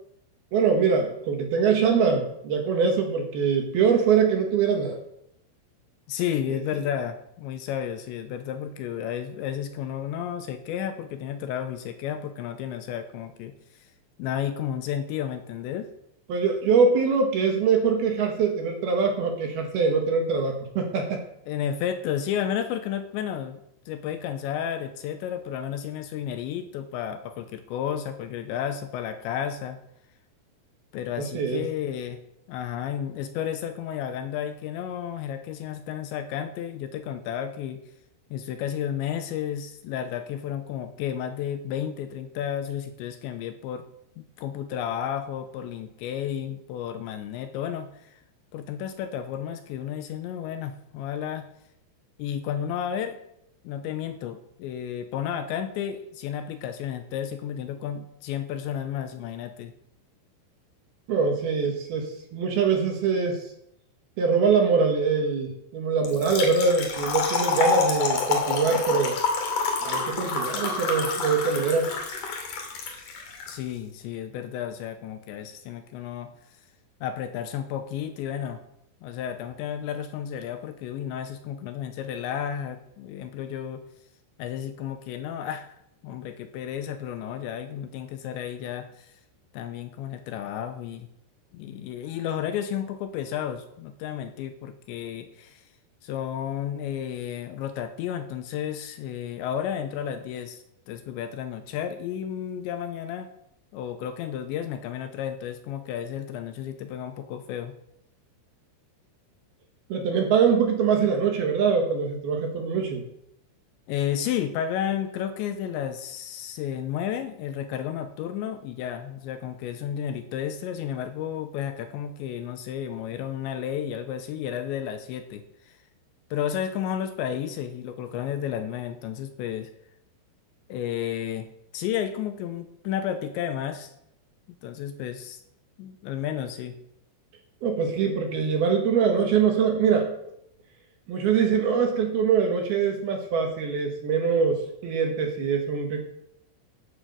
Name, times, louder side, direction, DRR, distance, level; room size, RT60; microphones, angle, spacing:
voice 1, 0.5-5.0 6.5-6.6 16.3-21.2 31.2-31.6 61.1-63.4 64.2-69.1 69.8-71.9 109.9-113.0 137.6-140.1 141.1-146.0, right 5 dB, 65° right, 3 dB, 3.0 m, -23 dB
voice 2, 6.1-13.5 14.2-15.9 21.5-29.8 30.9-32.2 32.5-37.8 38.3-43.9 44.2-48.2 48.5-51.5 52.2-53.2 53.6-59.7 73.5-76.3 77.0-78.6 79.0-83.8 84.4-85.7 86.0-89.1 89.5-91.1 91.5-95.6 96.0-103.3 103.7-107.8 113.9-125.8 126.3-129.7 130.7-131.5 131.7-133.9 134.6-135.4 135.8-136.8, left 9 dB, 80° left, 8 dB, 2.9 m, -32 dB
Trickle dribble / Fill (with liquid), 66.0-73.5, left 5 dB, 55° left, 4.0 m, -28 dB
15.0 x 7.4 x 6.6 m, 0.77 s
omnidirectional pair, 5.6 m